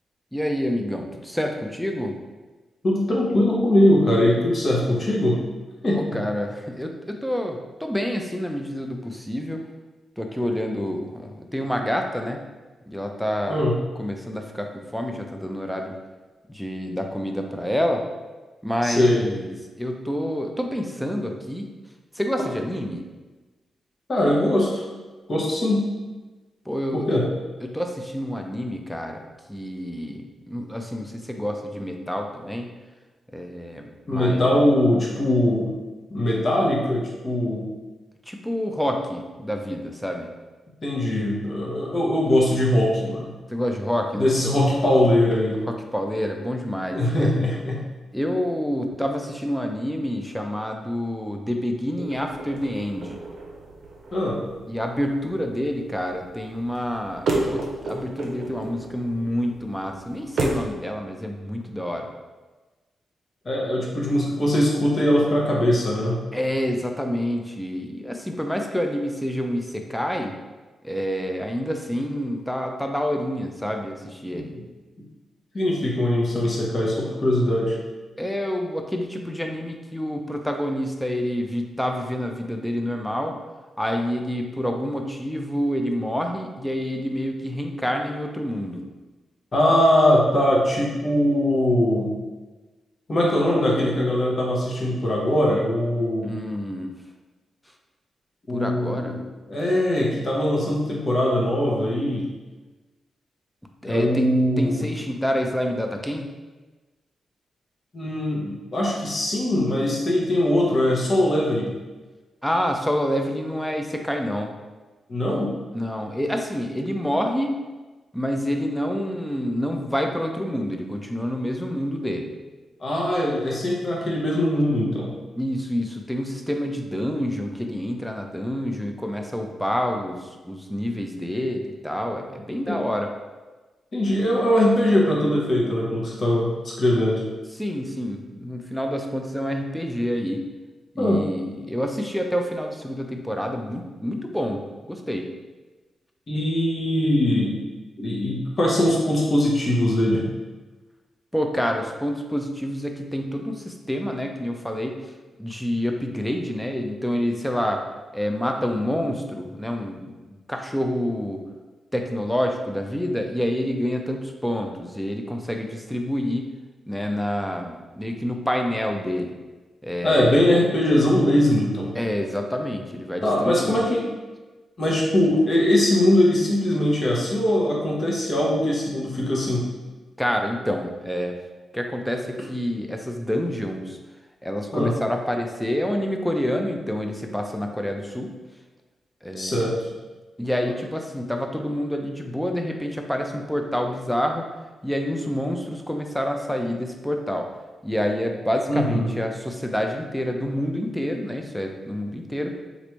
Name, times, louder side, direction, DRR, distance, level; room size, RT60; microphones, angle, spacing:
voice 1, 0.3-2.2 5.9-9.6 10.2-12.4 12.9-13.6 14.0-15.9 16.5-18.1 18.6-21.7 22.1-23.1 26.7-27.2 27.6-29.2 29.5-32.7 33.3-34.6 38.3-40.3 43.5-44.6 45.7-47.5 48.1-53.2 54.7-62.1 66.3-70.4 70.8-74.5 78.2-83.3 83.8-88.8 96.2-96.9 98.5-99.2 103.8-106.3 112.4-114.5 115.7-117.6 118.1-122.3 125.3-133.1 137.5-140.4 140.9-145.3 151.3-155.0 155.4-157.8 158.1-161.4 161.9-166.5 166.9-169.4 169.8-170.4 171.9-173.8 180.2-181.4 181.7-184.0 184.4-188.3 189.2-189.6 190.4-194.5 194.8-197.5 197.8-202.6, equal, 5° left, 3 dB, 0.4 m, -28 dB
voice 2, 2.8-5.4 5.8-6.2 13.5-13.7 18.8-19.2 24.1-24.8 25.3-25.8 26.9-27.2 34.1-35.7 36.1-37.6 40.8-43.3 44.1-45.6 46.9-47.8 54.1-54.4 63.4-66.2 74.3-74.6 75.5-77.8 89.5-92.1 93.1-96.3 98.5-99.2 99.5-102.3 103.8-104.9 107.9-111.7 115.1-115.6 122.8-125.1 132.7-132.8 133.9-137.2 141.0-141.2 146.3-147.6 148.0-150.2 170.0-171.9 173.2-174.0 174.8-179.7 184.7-184.9 189.4-189.7 198.7-199.1, left 1 dB, 45° left, -3 dB, 0.8 m, -21 dB
sound 1, 52.0-60.7, right 2 dB, 70° right, 0.5 m, -32 dB
3.2 x 2.5 x 3.0 m, 1.2 s
cardioid pair, 70°, 0 cm